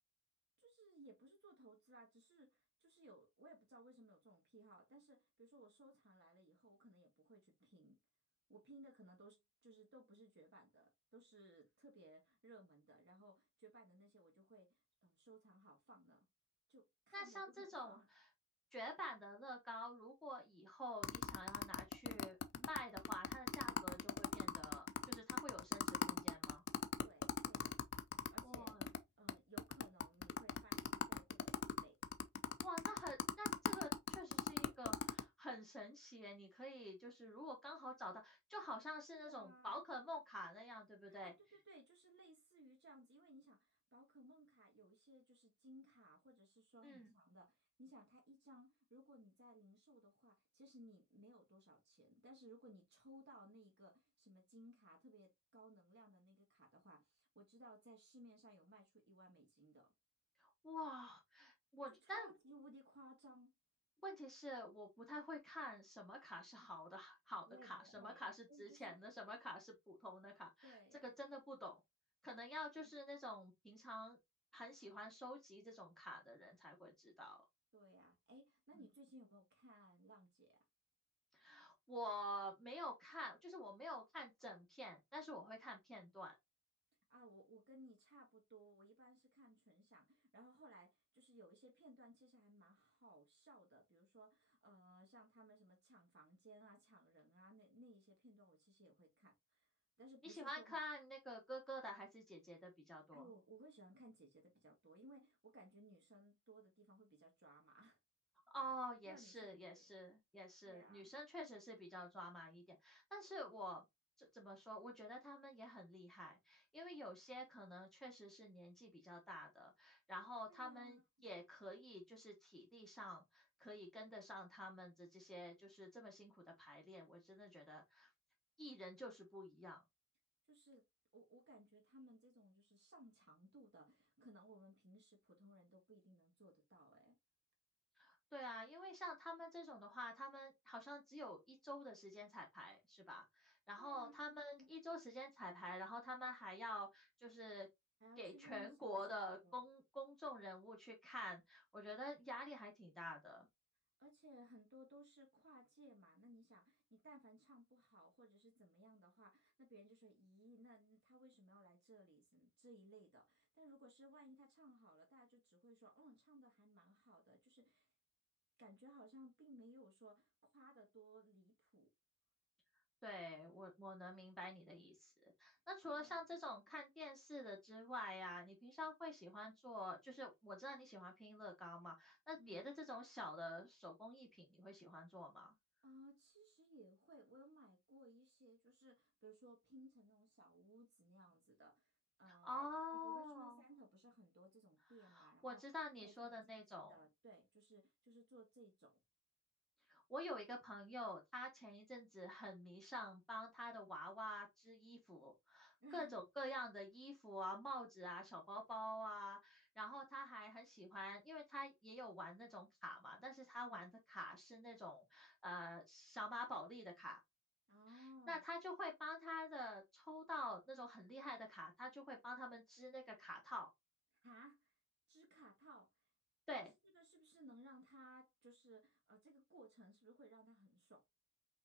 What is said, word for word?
就是也不是做投资啦，只是就是有我也不知道为什么有这种癖好，但是比如说我收藏来了以后，我可能也不会去拼，我拼的可能都是就是都不是绝版的，都是特别热门的，然后绝版的那些我就会呃收藏好放了。就那像这种绝版的乐高，如果以后你想要拿去卖的话，它的价格就会变得，就是它会有升值空间吗？对，而且呃有可能你会翻一倍。哇，那很那这个确实是一个很神奇耶！你可以就是如果刚好找到，就好像是那种宝可梦卡那样，对不对？对对对，就是类似于这样子，因为你想。宝可梦卡有一些就是金卡，或者是说很强的、嗯、你想它一张如果你在零售的话，其实你没有多少钱，但是如果你抽到那个什么金卡特别高能量的那个卡的话，我知道在市面上有卖出一万美金的。哇，我超级无敌夸张。问题是我不太会看什么卡是好的好的卡，什么卡是值钱的，什么卡是普通的卡，这个真的不懂。可能要就是那种平常很喜欢收集这种卡的人才会知道。对呀、啊，哎，那你最近有没有看浪姐啊？我没有看，就是我没有看整片，但是我会看片段。啊，我我跟你差不多，我一般是看纯享，然后后来就是有一些片段其实还蛮好笑的，比如说呃像他们什么抢房间啊、抢人啊，那那一些片段我其实也会看。但是你喜欢看那个哥哥的还是姐姐的比较多？我我会喜欢看姐姐的比较多，因为我感觉女生多的地方会比较抓马。哦，也是也是也是、啊，女生确实是比较抓马一点。但是我怎么说？我觉得他们也很厉害，因为有些可能确实是年纪比较大的，然后他们也可以就是体力上可以跟得上他们的这些就是这么辛苦的排练，我真的觉得艺人就是不一样。就是我我感觉他们这种就是上强度的，可能我们平时普通人都不一定能做得到哎。对啊，因为像他们这种的话，他们好像只有一周的时间彩排是吧？然后他们一周时间彩排，然后他们还要就是给全国的公公众人物去看，我觉得压力还挺大的。而且很多都是跨界嘛，那你想，你但凡唱不好或者是怎么样的话，那别人就说，咦，那他为什么要来这里？这一类的。但如果是万一他唱好了，大家就只会说，嗯，唱的还蛮好的，就是感觉好像并没有说夸得多离谱。对，我我能明白你的意思。那除了像这种看电视的之外呀、啊，你平常会喜欢做，就是我知道你喜欢拼乐高嘛，那别的这种小的手工艺品你会喜欢做吗？啊、呃，其实也会，我有买过一些，就是比如说拼成那种小屋子那样子的。呃、哦。Richmond Center 不是很多这种店嘛？我知道你说的那种。的对，就是就是做这种。我有一个朋友，他前一阵子很迷上帮他的娃娃织衣服，各种各样的衣服啊、帽子啊、小包包啊，然后他还很喜欢，因为他也有玩那种卡嘛，但是他玩的卡是那种呃小马宝莉的卡。哦，那他就会帮他的抽到那种很厉害的卡，他就会帮他们织那个卡套。啊，织卡套？对，这个是不是能让他就是呃这个过程是不是会让他很爽？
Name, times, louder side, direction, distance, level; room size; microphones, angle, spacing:
voice 1, 0.6-8.0 8.5-16.3 16.7-18.1 27.0-27.7 28.3-28.7 29.2-32.0 39.1-39.8 41.2-59.9 61.9-63.5 67.5-68.9 70.6-71.0 72.7-72.8 77.7-80.6 87.1-99.7 100.0-100.7 103.1-108.0 109.0-109.8 110.6-111.1 120.5-121.0 130.5-130.8 131.1-137.2 143.8-144.7 148.0-149.6 154.0-167.9 168.6-171.9 175.9-176.2 182.4-182.7 185.8-191.9 192.2-192.7 193.0-195.6 196.0-196.3 196.9-198.9 205.8-206.2 213.7-213.8 217.7-218.4 224.2-224.7 225.1-225.9 226.5-226.7 226.9-231.0, right 1 dB, 50° right, 2.1 m, -63 dB
voice 2, 17.1-18.0 18.7-26.6 28.4-28.9 32.6-41.3 46.8-47.1 60.4-62.3 64.0-70.7 71.0-71.8 72.2-74.2 74.5-77.4 78.7-78.8 81.3-86.3 100.2-103.3 108.5-113.8 114.2-128.1 128.6-129.8 138.0-147.7 148.2-153.5 173.0-185.5 192.3-193.6 195.0-197.0 199.9-217.2 217.9-223.7 226.5-226.7, left 1 dB, ahead, 1.3 m, -50 dB
sound 1, 21.0-29.0 29.3-29.4 29.6-35.2, left 6 dB, 50° left, 0.4 m, -40 dB
5.4 x 3.5 x 2.6 m
head